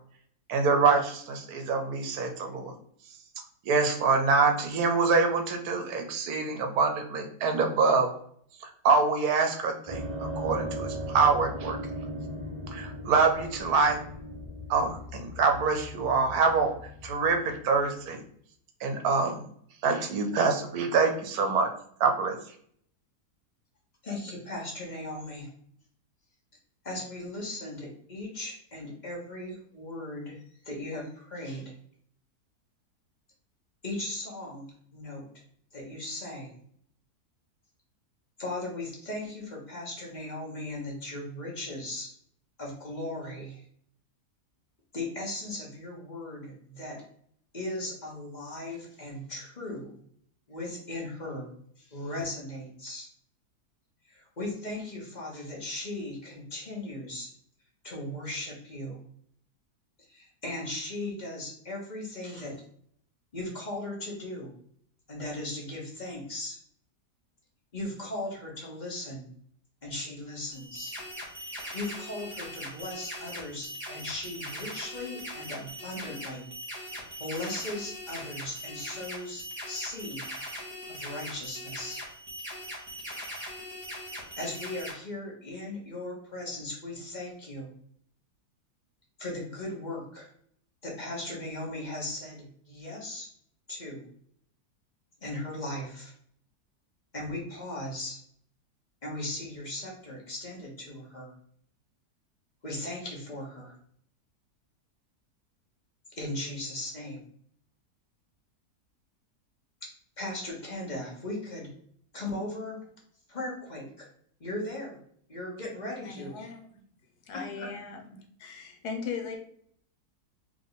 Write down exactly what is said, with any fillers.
and their righteousness is of me, saith the Lord. Yes, Lord, now to him was able to do exceeding abundantly and above all we ask or think, according to his power at work in us. Love you to life, um, and God bless you all. Have a terrific Thursday. And um, back to you, Pastor B. Thank you so much. God bless you. Thank you, Pastor Naomi. As we listen to each and every word that you have prayed, each song note that you sang, Father, we thank you for Pastor Naomi and that your riches of glory, the essence of your word that is alive and true within her resonates. We thank you, Father, that she continues to worship you, and she does everything that you've called her to do, and that is to give thanks. You've called her to listen, and she listens. You've called her to bless others, and she richly and abundantly blesses others and sows seed of righteousness. As we are here in your presence, we thank you for the good work that Pastor Naomi has said yes to in her life. And we pause and we see your scepter extended to her. We thank you for her. In Jesus' name. Pastor Kenda, if we could come over, prayer quake. You're there. You're getting ready to. I am. I am. Into the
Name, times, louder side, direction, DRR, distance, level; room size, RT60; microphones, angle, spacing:
voice 1, 0.5-2.7 3.7-8.1 8.8-10.0 10.4-11.8 12.7-14.0 14.7-16.7 17.0-18.2 18.8-19.4 19.8-21.7 22.0-22.4, right 4 dB, 70° right, 5 dB, 1.1 m, -25 dB
sound 1, 9.9-18.2, equal, 40° right, 0.3 m, -38 dB
voice 2, 24.0-25.5 26.8-31.7 33.8-35.3 35.7-36.5 38.4-42.1 42.6-43.6 44.9-47.0 47.5-50.0 50.5-51.5 51.8-53.1 54.0-57.3 57.8-59.0 60.1-62.6 63.3-64.5 65.1-66.6 67.7-69.3 69.8-71.0 71.4-76.5 76.7-80.3 80.9-82.0 84.4-87.7 89.2-90.3 90.8-93.3 93.7-94.1 95.2-96.1 97.1-98.2 99.0-101.3 102.6-103.8 106.2-107.3 110.2-111.7 112.1-112.9 113.3-114.1 114.4-115.0 115.3-116.4 117.3-117.7, left 1 dB, 30° left, -2 dB, 1.1 m, -37 dB
sound 2, 70.5-84.9, equal, 25° right, 1.5 m, -40 dB
voice 3, 116.0-116.6 117.3-118.0 118.4-119.4, left 5 dB, 80° left, 3 dB, 1.3 m, -37 dB
3.6 x 3.1 x 3.9 m, 0.63 s
omnidirectional pair, 1.7 m